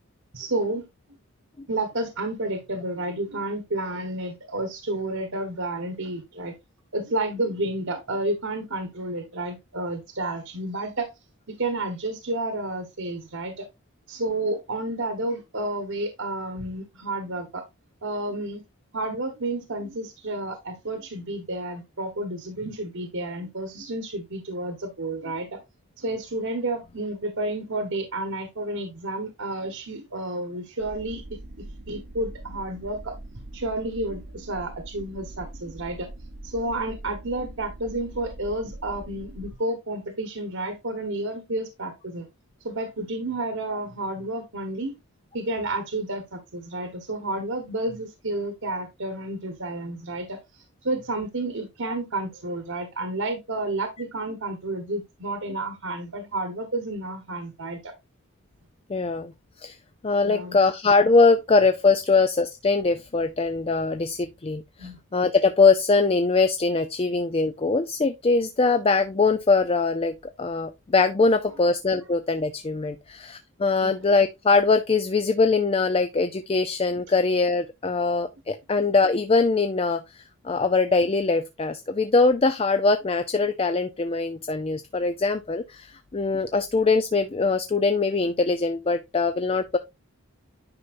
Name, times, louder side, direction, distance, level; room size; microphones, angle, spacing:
voice 1, 0.3-0.9 1.7-6.5 6.9-11.1 11.5-13.7 14.1-17.6 18.0-18.6 18.9-25.6 26.0-31.2 31.9-33.1 33.5-36.1 36.4-42.3 42.6-45.0 45.3-57.9 60.2-60.6 64.8-65.0 73.8-73.9, right 2 dB, 65° right, 1.2 m, -31 dB
sound 1, 30.8-39.5, right 1 dB, 40° right, 0.8 m, -42 dB
voice 2, 58.9-59.3 59.6-59.8 60.0-89.8, left 3 dB, 25° left, 0.4 m, -22 dB
9.8 x 5.4 x 2.5 m
head